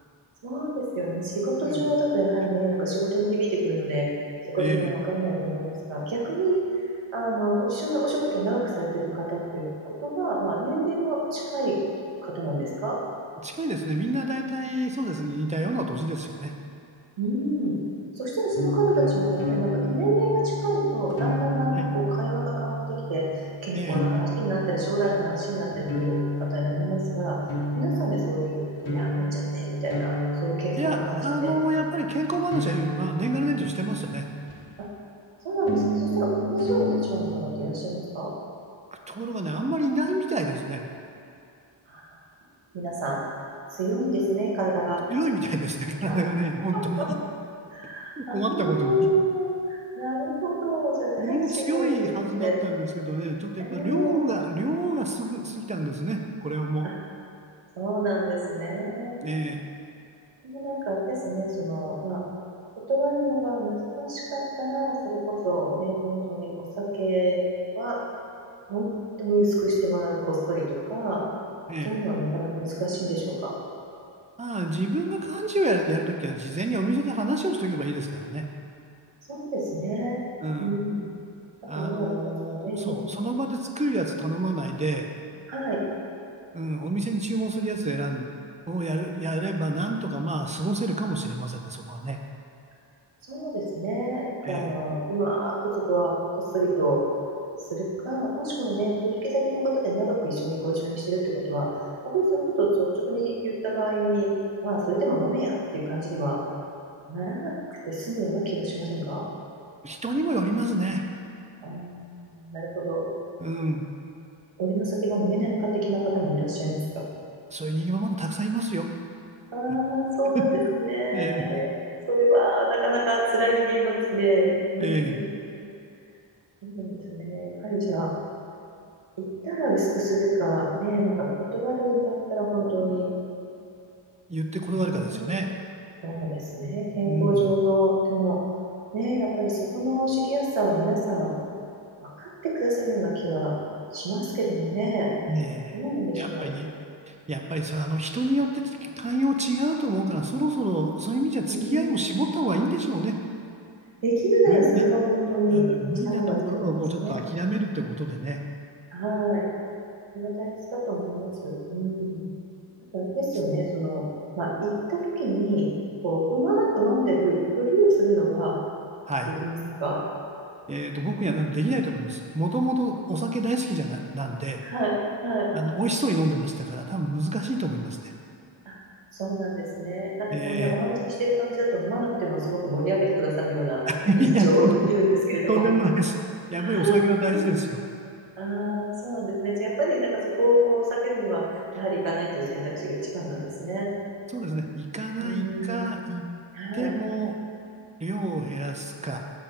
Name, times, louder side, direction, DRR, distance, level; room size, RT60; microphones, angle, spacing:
voice 1, 0.4-4.1 4.5-6.6 7.1-11.8 12.2-13.0 17.2-17.8 18.2-23.3 23.6-27.4 27.8-31.5 34.8-34.9 35.4-38.3 41.9-42.0 42.7-43.2 43.7-45.0 46.1-46.2 46.7-47.1 47.7-52.1 52.4-52.6 53.6-54.2 56.8-56.9 57.8-59.3 60.4-62.2 62.9-67.4 67.8-68.0 68.7-68.9 69.2-71.2 71.8-73.5 79.3-80.2 80.6-81.1 81.7-82.3 82.6-83.0 85.5-85.8 93.3-97.0 97.7-101.7 102.0-104.3 104.6-106.4 107.1-107.5 107.8-109.3 111.6-113.1 114.6-117.0 119.5-121.8 122.1-125.3 125.5-125.7 126.6-128.1 129.2-133.1 134.6-135.3 136.0-138.4 138.9-141.3 142.0-143.5 143.9-145.1 145.7-146.5 151.5-151.9 154.0-155.6 156.1-157.2 158.9-159.5 160.1-162.2 162.9-164.0 164.4-165.7 166.0-168.6 169.4-170.0 174.6-175.5 178.7-178.8 179.2-183.8 184.4-185.6 186.6-187.6 188.4-191.5 191.7-193.9 195.2-195.8 196.5-196.9, right 1 dB, 75° right, -3 dB, 1.3 m, -26 dB
voice 2, 4.6-4.9 13.4-16.5 21.7-21.9 23.7-24.0 30.8-34.3 38.9-40.8 45.1-47.1 48.2-49.0 51.2-56.9 59.2-59.6 71.7-72.0 74.4-78.5 80.4-80.8 81.7-85.1 86.5-88.3 88.7-92.2 94.4-94.7 109.8-111.1 113.4-113.8 117.5-118.9 120.4-120.5 121.1-121.6 124.8-125.2 134.3-135.5 136.9-137.5 145.3-145.8 146.2-146.8 147.1-153.2 154.5-154.8 155.5-158.4 169.1-169.3 170.7-174.6 175.5-178.1 180.3-180.8 183.9-184.7 185.5-186.1 186.5-187.8 194.3-196.2 196.7-197.3 198.0-199.2, right 1 dB, 15° right, 3 dB, 0.4 m, -27 dB
sound 1, 18.5-34.8 35.6-37.6, equal, 25° left, 1.4 m, -30 dB
7.0 x 3.6 x 5.6 m, 2.5 s
wide cardioid pair, 140°, 48 cm